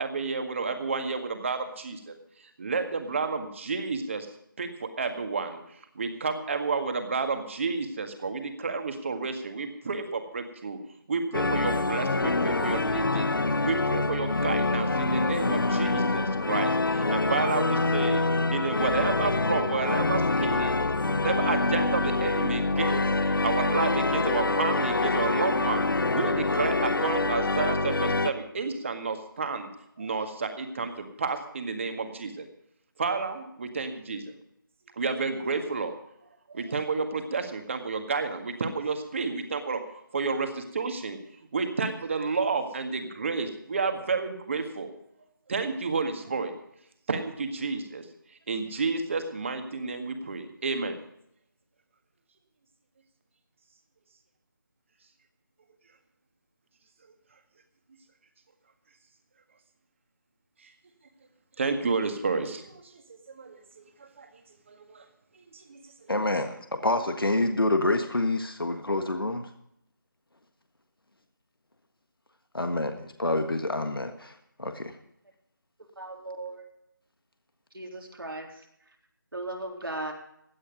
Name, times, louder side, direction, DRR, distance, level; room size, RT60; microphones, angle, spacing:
voice 1, 0.0-2.1 2.6-4.3 4.6-5.6 6.0-10.8 11.1-13.3 13.6-20.8 21.1-29.7 30.0-32.5 33.0-34.2 34.9-35.9 36.5-39.8 40.1-41.2 41.5-45.0 45.5-46.5 47.1-48.1 48.5-51.0 60.6-60.7 61.6-63.0 63.3-64.3 64.7-65.0 65.4-65.8, right 4 dB, 35° right, 7 dB, 1.8 m, -31 dB
sound 1, 11.3-28.3, left 3 dB, 70° left, 1.0 m, -26 dB
voice 2, 66.1-69.5 72.5-74.9, left 2 dB, 90° left, 6 dB, 1.6 m, -27 dB
voice 3, 76.0-76.6 77.7-78.7 79.3-80.1, right 2 dB, 80° right, 1 dB, 3.8 m, -37 dB
16.5 x 10.0 x 5.1 m, 0.75 s
figure-of-eight pair, 165°, 12 cm